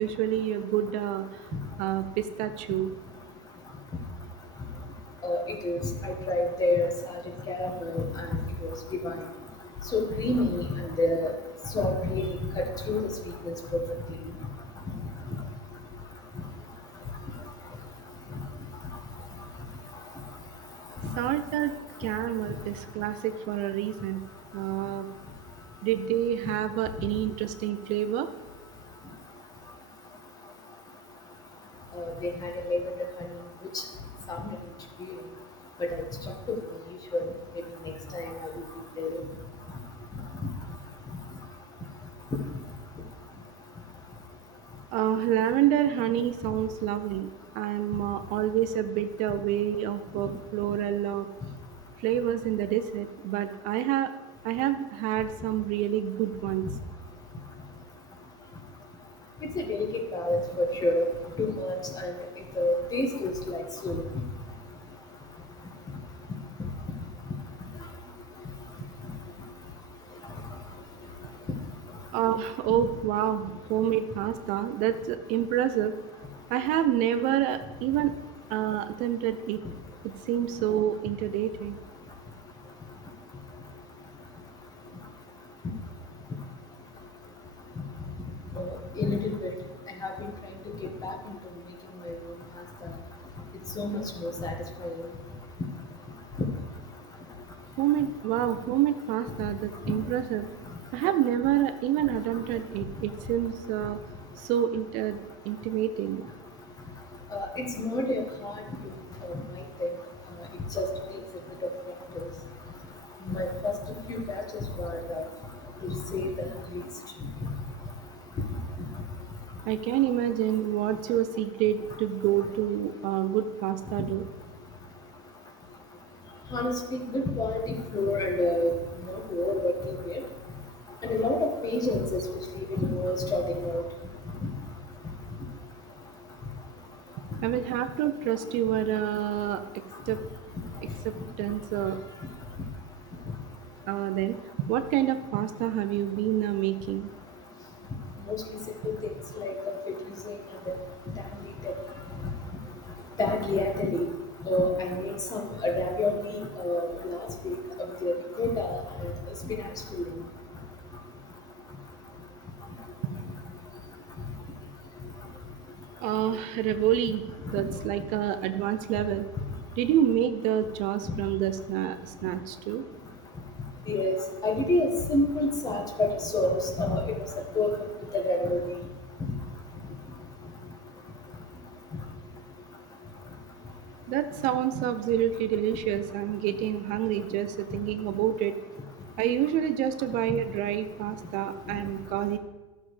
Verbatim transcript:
Usually a good uh, uh, pistachio. Uh, it is. I tried their salted caramel and it was divine. So creamy and the salt really cut through the sweetness perfectly. Salted caramel is classic for a reason. Uh, did they have uh, any interesting flavor? Uh, they had a lavender honey, which sounded intriguing, but I stuck to my usual. Maybe next time I will be there. Uh, lavender honey sounds lovely. I'm uh, always a bit uh, wary of uh, floral uh, flavors in the dessert, but I have I have had some really good ones. It's a delicate balance for sure. Too much and it uh, tastes like soup. Uh, oh wow, homemade pasta. That's impressive. I have never uh, even uh, attempted it. It seems so intimidating. Uh, a little bit. I have been trying to get back into making my own pasta. It's so much more satisfying. Homemade, wow, homemade pasta. That's impressive. I have never even attempted it. It seems uh, so inter- intimidating. Uh, it's not a hard to uh, might think. Uh, it just takes a bit of practice. My first few batches were, uh, to say the least. I can imagine. What's your secret to go to uh, good pasta do? Honestly, good quality flour and uh, not overworking it. And a lot of patience, especially when you are starting out. I will have to trust your uh, accept, acceptance uh, uh, then. What kind of pasta have you been uh, making? Mostly simple things like uh, fettuccine and uh, tagliatelle. tagliatelle. Uh, I made some uh, ravioli uh, last week uh, with the ricotta and uh, spinach filling. Uh, Revoli, that's like a advanced level. Did you make the jaws from the sna- snatch too? Yes, I did a simple sarch butter sauce. Uh, it was a perfect with the ravioli. That sounds absolutely delicious. I'm getting hungry just thinking about it. I usually just buy a dry pasta and call it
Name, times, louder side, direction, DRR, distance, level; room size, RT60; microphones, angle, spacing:
voice 1, 0.0-1.4 1.8-2.9 21.2-21.7 22.0-24.2 24.5-25.1 25.8-28.3 44.9-47.3 47.5-51.3 52.0-54.1 54.4-56.7 72.1-75.9 76.5-78.1 78.5-79.6 80.0-81.8 97.8-100.5 100.9-104.0 104.4-106.3 119.7-124.2 137.4-139.6 140.1-140.2 141.0-142.0 143.9-147.1 166.0-167.2 167.5-169.2 169.8-172.8 184.1-188.5 189.2-192.4, right 11 dB, 50° right, 10 dB, 0.6 m, -28 dB
voice 2, 5.2-6.9 7.5-8.3 8.6-8.7 9.0-9.1 9.9-11.3 11.7-12.3 12.6-13.1 13.5-13.8 32.0-32.9 34.3-34.4 35.9-36.0 37.1-37.2 38.1-38.5 39.0-39.1 59.5-61.1 61.4-62.1 62.6-64.0 88.6-89.5 90.0-90.1 91.0-91.1 92.1-92.2 93.8-94.5 94.8-95.0 107.3-108.6 109.3-109.4 109.8-109.9 110.7-110.8 111.1-111.2 112.1-112.2 113.3-113.7 114.1-114.4 114.8-115.2 115.8-116.3 126.5-127.6 127.9-128.7 129.1-130.2 131.0-131.4 131.6-132.2 132.6-133.8 148.3-148.4 149.4-149.7 150.2-150.3 153.2-154.0 154.4-156.2 156.6-157.6 158.0-159.1 173.9-174.2 174.4-177.0 177.5-177.7 178.1-178.6, left 2 dB, 20° left, 3 dB, 1.6 m, -28 dB
12.0 x 7.2 x 3.4 m, 1.2 s
supercardioid pair, 115°, 16 cm